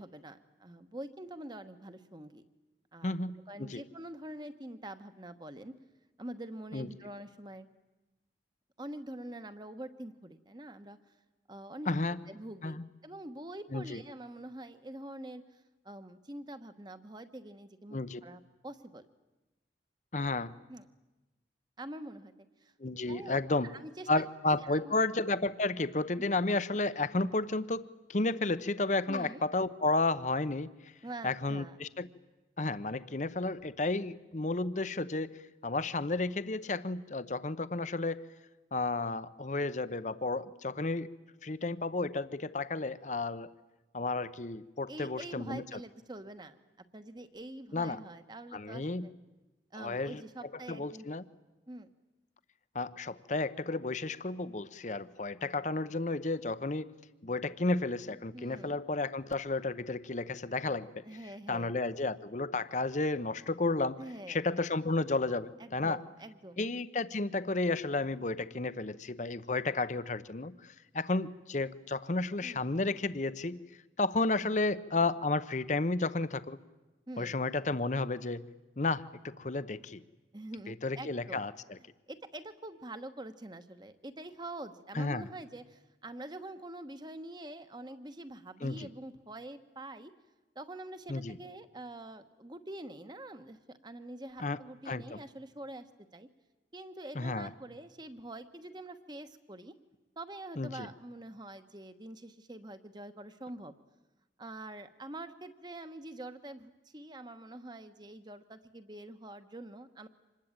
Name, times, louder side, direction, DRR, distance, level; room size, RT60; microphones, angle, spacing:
voice 1, 0.0-2.4 2.9-5.8 6.2-7.7 8.8-11.0 11.5-11.9 12.3-19.0 20.7-20.9 21.8-22.7 23.1-24.1 24.6-25.0 26.2-26.3 29.1-29.4 31.0-31.8 44.9-46.6 46.9-49.1 49.7-51.1 51.7-51.9 58.3-58.8 61.0-61.7 64.0-64.4 65.6-66.6 72.4-72.8 77.1-77.4 80.3-81.5 82.1-90.1 90.5-96.3 96.7-99.7 100.2-103.7 104.4-110.1, right 1 dB, 25° right, 10 dB, 1.1 m, -45 dB
voice 2, 3.0-3.8 6.7-6.9 11.9-12.2 12.6-12.8 13.7-14.0 17.9-18.2 20.1-20.5 22.8-23.7 24.1-30.9 31.2-32.1 32.6-35.4 35.6-38.3 38.7-41.1 41.4-43.5 43.9-45.8 47.7-48.0 48.5-49.1 49.8-50.2 50.7-51.2 52.7-56.9 57.2-61.0 61.5-64.0 64.3-66.0 66.6-73.6 74.0-76.6 77.2-78.4 78.8-80.0 80.7-81.8 84.9-85.3 88.6-88.9 91.1-91.4 94.4-94.6 94.9-95.2 97.1-97.5 100.6-100.9, left 3 dB, 40° left, 14 dB, 0.8 m, -32 dB
26.0 x 20.5 x 8.9 m, 1.1 s
head